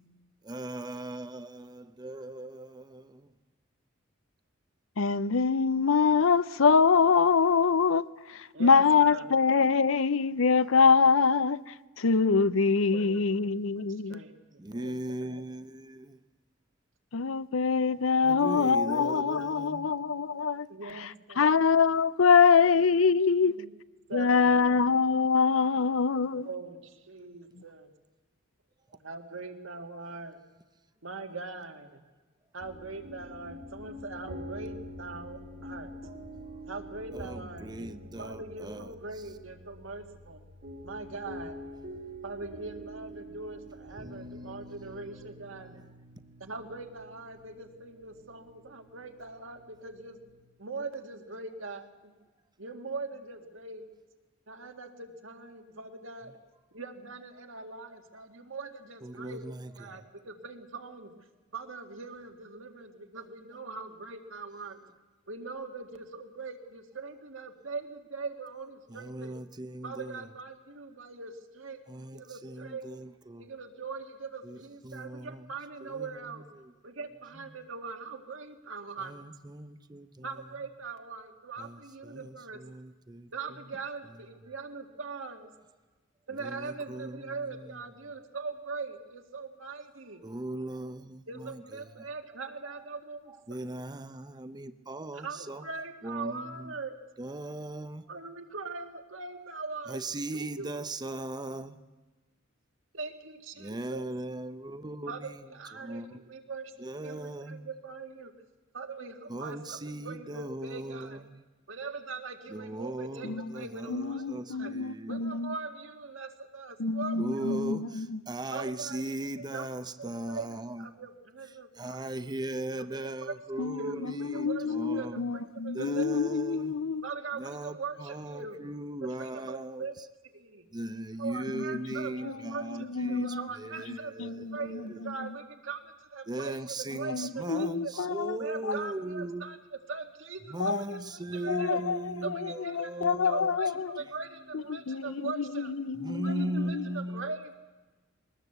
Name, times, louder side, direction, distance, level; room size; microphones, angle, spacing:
voice 1, 0.4-3.3 14.6-16.2 18.2-19.9 37.1-38.9 59.0-60.0 68.9-70.2 71.9-73.5 74.4-75.5 75.8-76.1 76.6-76.7 79.1-80.2 81.6-83.3 86.4-87.8 90.2-91.6 93.5-95.6 96.0-96.7 97.2-98.1 99.9-101.8 103.6-105.4 105.7-106.1 106.8-107.7 109.3-111.4 112.5-115.3 117.2-117.8 118.3-120.9 121.8-125.2 125.7-126.7 127.3-129.8 130.7-133.3 133.6-135.0 136.3-139.5 140.5-143.5 144.8-144.9 145.9-147.3, right 1 dB, 20° right, 0.7 m, -38 dB
voice 2, 5.0-8.1 8.6-11.6 12.0-14.2 17.1-20.7 21.4-23.5 24.1-26.5 113.9-115.5 116.8-118.2 123.6-123.8 124.2-127.1 131.5-131.6 132.3-132.4 132.9-133.5 134.2-134.6 137.1-138.4 140.6-140.8 141.5-142.0 142.8-143.9 144.5-146.9, left 5 dB, 80° left, 0.6 m, -25 dB
voice 3, 8.5-9.3 12.9-13.5 13.7-15.4 18.5-19.5 20.7-21.5 22.7-22.8 23.4-23.8 24.1-24.8 26.3-27.9 28.9-30.4 31.0-32.0 32.5-35.9 36.7-40.5 40.8-41.7 42.2-45.8 46.4-50.2 50.6-52.1 52.6-53.9 54.5-56.3 56.7-59.5 59.8-61.1 61.5-64.8 65.3-69.4 69.8-72.9 73.4-76.4 76.8-79.1 80.2-82.6 83.3-85.5 86.3-90.2 91.3-93.8 95.1-96.9 98.1-100.0 100.3-100.8 102.9-104.0 105.1-106.7 107.0-108.3 108.7-111.2 111.7-114.8 115.1-117.7 118.5-119.0 119.4-122.1 122.8-123.3 123.8-126.2 126.5-126.6 127.0-128.6 129.0-129.9 130.3-130.6 131.2-137.9 138.4-141.8 142.2-145.7 146.2-147.5, right 4 dB, 70° right, 2.1 m, -41 dB
sound 1, 32.6-50.4, equal, 50° right, 2.4 m, -46 dB
21.5 x 19.0 x 8.1 m
head